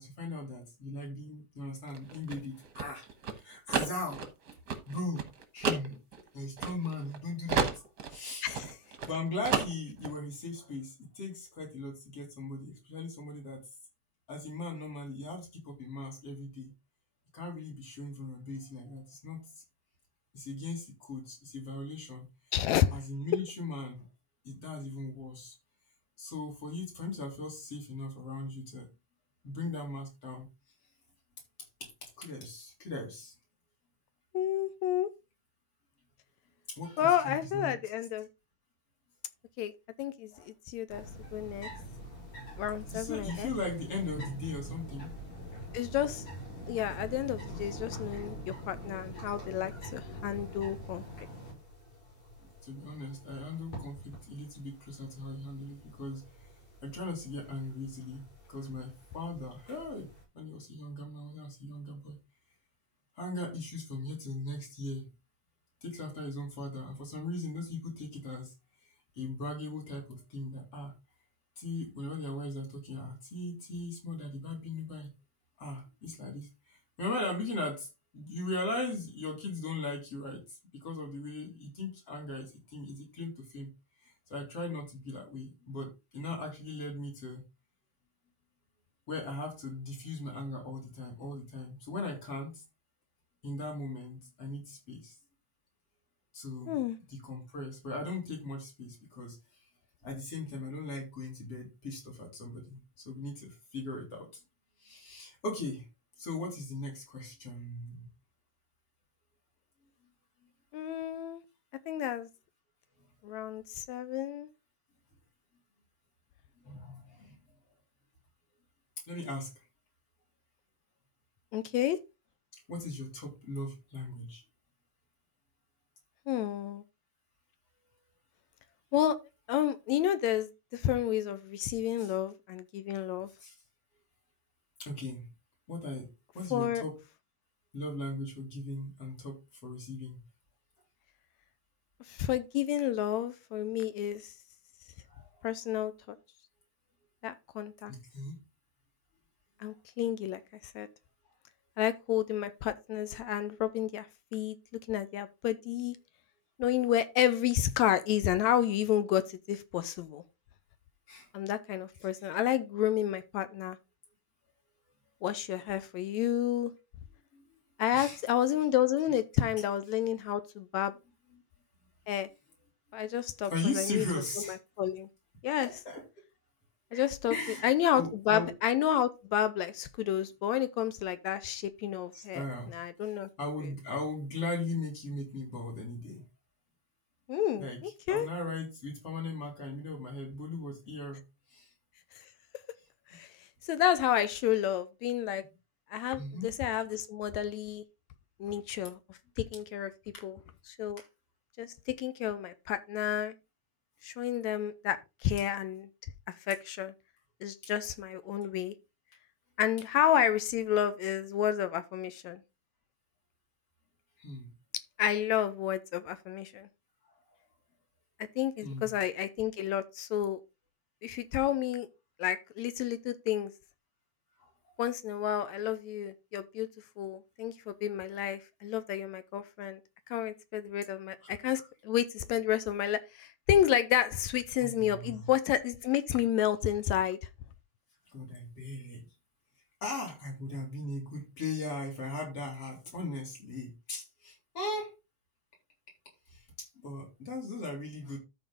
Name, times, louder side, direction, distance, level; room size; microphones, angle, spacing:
voice 1, 0.0-3.1 3.4-4.2 4.9-5.2 5.5-6.0 6.3-8.5 9.0-13.6 14.3-16.7 17.3-19.5 20.3-22.3 22.9-24.1 24.4-25.5 26.2-28.9 29.4-30.5 31.8-33.3 36.7-37.8 40.3-40.5 42.9-45.2 52.4-56.2 56.8-60.1 60.3-62.2 63.2-65.1 65.8-68.5 69.2-70.9 71.6-75.1 75.6-77.9 78.1-83.7 84.0-87.4 89.1-92.6 93.4-95.1 96.3-96.8 97.1-99.4 100.0-102.8 103.0-104.3 104.8-105.9 106.2-108.1 116.6-117.4 119.1-119.5 122.5-124.4 132.0-132.1 133.4-133.5 134.8-135.3 135.7-136.1 136.3-137.0 137.7-140.2 145.1-145.5 147.9-148.4 161.1-161.3 167.3-167.6 167.9-168.2 171.3-171.4 173.5-174.6 175.6-176.0 176.9-177.0 177.3-177.7 178.0-178.5 182.1-182.8 183.0-186.2 187.6-187.8 188.1-191.2 191.5-191.7 196.2-196.5 200.1-200.2 201.0-201.1 207.6-207.7 214.2-214.5 218.6-218.9 224.4-224.5 231.2-231.7 234.6-235.3 238.1-239.1 239.8-244.9 246.3-248.2, left 2 dB, 45° left, 4.5 m, -39 dB
sound 1, 1.9-7.2 7.5-9.2 9.4-10.1, right 5 dB, 50° right, 1.3 m, -32 dB
voice 2, 22.5-23.0 34.3-35.1 37.0-38.3 39.6-39.7 40.0-41.0 41.3-41.7 42.6-43.5 45.7-46.2 46.7-51.0 96.7-97.0 110.7-111.4 111.9-112.3 113.2-114.5 121.5-122.0 126.3-126.8 128.9-129.2 129.5-133.3 136.5-136.8 142.1-144.3 145.4-146.2 147.2-147.9 149.6-150.4 150.8-150.9 151.8-154.1 154.3-154.6 154.9-156.0 156.6-160.2 161.3-163.8 165.2-166.7 167.8-170.9 172.1-172.3 172.9-174.1 174.4-175.1 175.4-175.7 176.9-177.4 177.6-182.4 182.7-183.3 183.6-183.7 187.3-188.3 193.1-193.3 193.7-195.4 195.9-197.8 198.4-199.9 200.2-200.4 200.7-201.0 201.6-203.4 204.0-205.9 206.3-206.9 207.4-208.8 209.6-212.4 215.0-216.7 218.4-220.4 221.0-221.9 222.2-223.5 224.8-226.7 227.0-229.8 230.1-237.2, left 11 dB, 80° left, 1.8 m, -30 dB
sound 2, 40.9-60.2, equal, 65° left, 8.0 m, -45 dB
13.0 x 4.7 x 3.7 m
omnidirectional pair, 3.6 m